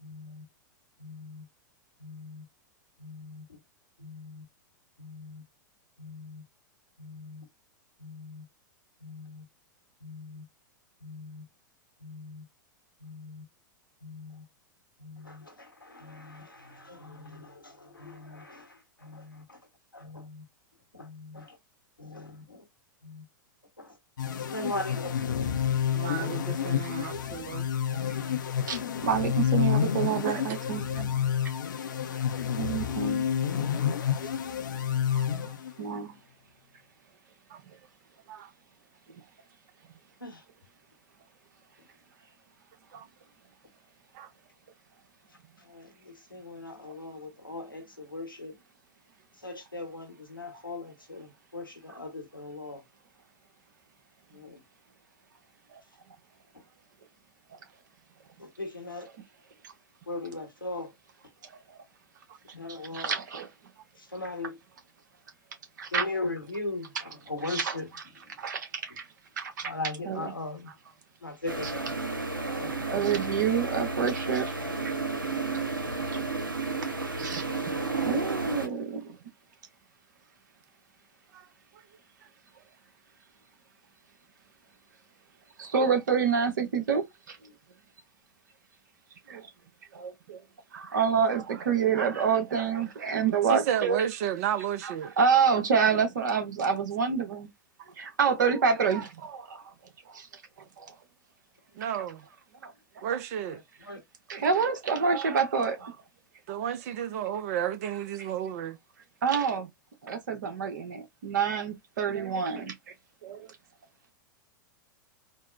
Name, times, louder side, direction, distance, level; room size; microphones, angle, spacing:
voice 1, 0.0-0.4 1.0-1.4 2.0-2.4 3.0-3.6 4.0-4.4 5.0-5.4 6.0-6.4 7.0-7.5 8.0-8.4 9.0-9.4 10.0-10.4 11.0-11.4 12.0-12.4 13.0-13.4 14.0-14.4 15.0-19.6 19.9-20.4 20.9-21.6 22.0-22.6 23.0-23.2 23.8-24.0 24.3-25.2 34.2-34.3 40.2-40.4 45.6-48.6 49.4-52.8 54.3-54.6 58.4-59.1 60.1-60.9 62.5-63.1 64.0-64.6 65.9-67.9 68.2-68.3 69.6-70.7 71.2-71.9 72.6-72.9 103.5-104.0 104.3-104.4, left 2 dB, 90° left, 1.1 m, -39 dB
sound 1, 24.2-36.0, left 8 dB, 65° left, 0.6 m, -29 dB
voice 2, 25.9-27.7 30.3-30.4 30.9-31.2 35.1-35.5 37.5-37.6 38.3-38.5 42.9-43.1 44.1-44.3 72.5-72.6 81.3-81.5 93.5-95.1 101.8-102.2 103.0-103.6 106.5-108.8, right 9 dB, 50° right, 0.5 m, -33 dB
voice 3, 28.7-30.8 32.6-33.3 35.3-35.5 35.8-36.2 46.8-46.9 55.7-55.8 59.6-59.7 61.4-61.8 62.7-63.5 65.8-66.1 67.4-67.8 68.4-69.1 69.4-69.7 70.0-70.3 71.6-71.7 72.9-74.5 74.8-74.9 77.1-77.4 78.0-79.2 85.6-87.5 89.3-89.5 89.9-90.4 90.7-94.0 94.8-97.5 98.0-99.7 100.1-100.9 101.8-101.9 102.6-103.2 104.3-106.0 108.2-108.3 109.2-109.7 110.0-112.7 113.2-113.6, right 6 dB, 65° right, 1.0 m, -28 dB
sound 2, 71.5-78.7, right 3 dB, 85° right, 1.0 m, -32 dB
4.1 x 2.1 x 2.5 m
figure-of-eight pair, 95°, 11 cm